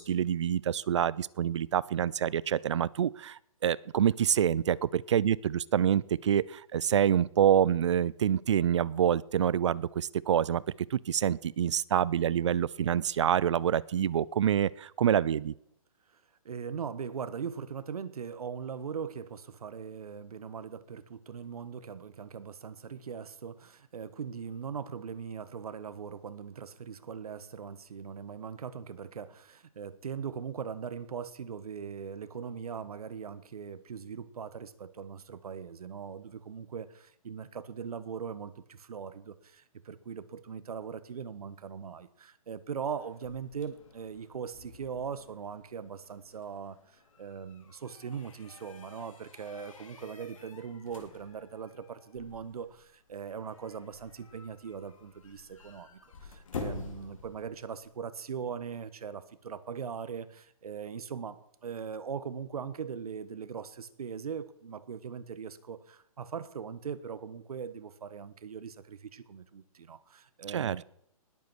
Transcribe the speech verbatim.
stile di vita, sulla disponibilità finanziaria, eccetera, ma tu, ehm, come ti senti? Ecco, perché hai detto giustamente che, ehm, sei un po', mhmm, tentenni a volte, no, riguardo queste cose, ma perché tu ti senti instabile a livello finanziario, lavorativo? Come come la vedi? Ehm, no, beh, guarda, io fortunatamente ho un lavoro che posso fare bene o male dappertutto nel mondo, che è ab che è anche abbastanza richiesto, ehm, quindi non ho problemi a trovare lavoro quando mi trasferisco all'estero, anzi non è mai mancato, anche perché, ehm, tendo comunque ad andare in posti dove l'economia magari è anche più sviluppata rispetto al nostro paese, no, dove comunque il mercato del lavoro è molto più florido e per cui le opportunità lavorative non mancano mai. Ehm, però ovviamente, ehm, i costi che ho sono anche abbastanza, ehm, sostenuti insomma, no, perché comunque magari prendere un volo per andare dall'altra parte del mondo, ehm, è una cosa abbastanza impegnativa dal punto di vista economico. Ehm, poi magari c'è l'assicurazione, c'è l'affitto da pagare, ehm, insomma, ehm, ho comunque anche delle delle grosse spese, c a cui ovviamente riesco a far fronte, però comunque devo fare anche io dei sacrifici come tutti, no. Ehm Cer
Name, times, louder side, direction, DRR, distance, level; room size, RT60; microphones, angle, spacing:
voice 1, 0.0-10.6 10.9-15.5 70.5-70.8, right 9 dB, 50° right, 22 dB, 0.5 m, -27 dB
voice 2, 16.4-70.8, right 7 dB, 80° right, 14 dB, 1.4 m, -40 dB
sound 1, 42.8-57.9, left 4 dB, 60° left, 3.4 m, -48 dB
20.0 x 8.5 x 6.2 m, 0.75 s
hypercardioid pair, 170°, 19 cm